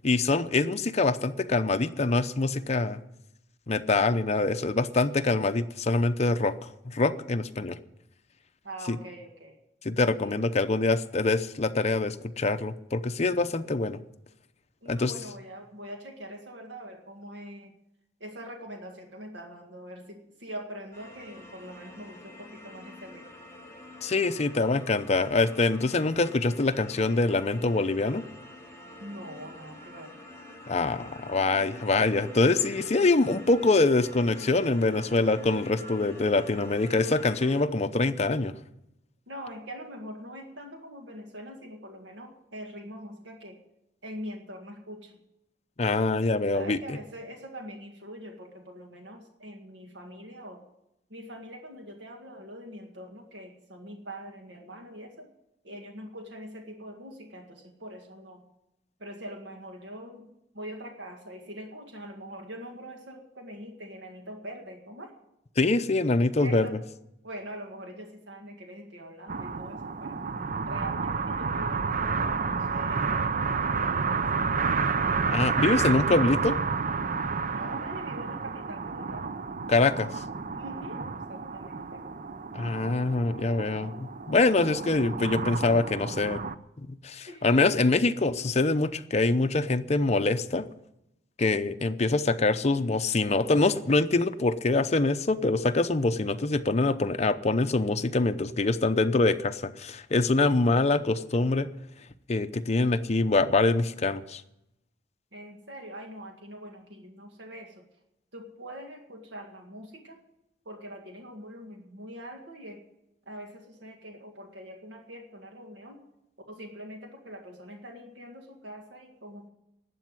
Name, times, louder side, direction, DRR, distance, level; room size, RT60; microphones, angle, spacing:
voice 1, 0.0-3.0 3.7-6.6 6.8-7.8 8.9-9.0 9.8-14.0 14.9-15.1 24.0-28.2 30.7-38.5 45.8-47.0 65.6-66.7 75.3-76.6 79.7-80.1 82.5-86.4 86.8-90.7 91.4-101.7 102.3-104.4, left 3 dB, 40° left, 9 dB, 0.7 m, -25 dB
voice 2, 8.6-9.6 10.0-10.5 14.8-17.7 18.2-23.3 29.0-30.2 32.5-32.9 39.3-43.6 44.0-45.2 46.2-50.6 51.1-55.3 55.6-58.4 59.0-65.2 66.4-66.8 67.2-70.2 70.6-74.7 77.5-79.3 80.6-82.0 87.3-87.8 105.3-107.8 108.3-110.2 110.7-112.8 113.3-116.0 116.5-119.5, equal, 75° right, 3 dB, 1.9 m, -43 dB
sound 1, 20.9-37.6, left 1 dB, 15° left, 2.7 m, -47 dB
Wind - synth, 69.3-86.6, right 5 dB, 50° right, 0.6 m, -30 dB
12.0 x 8.5 x 9.5 m, 0.85 s
head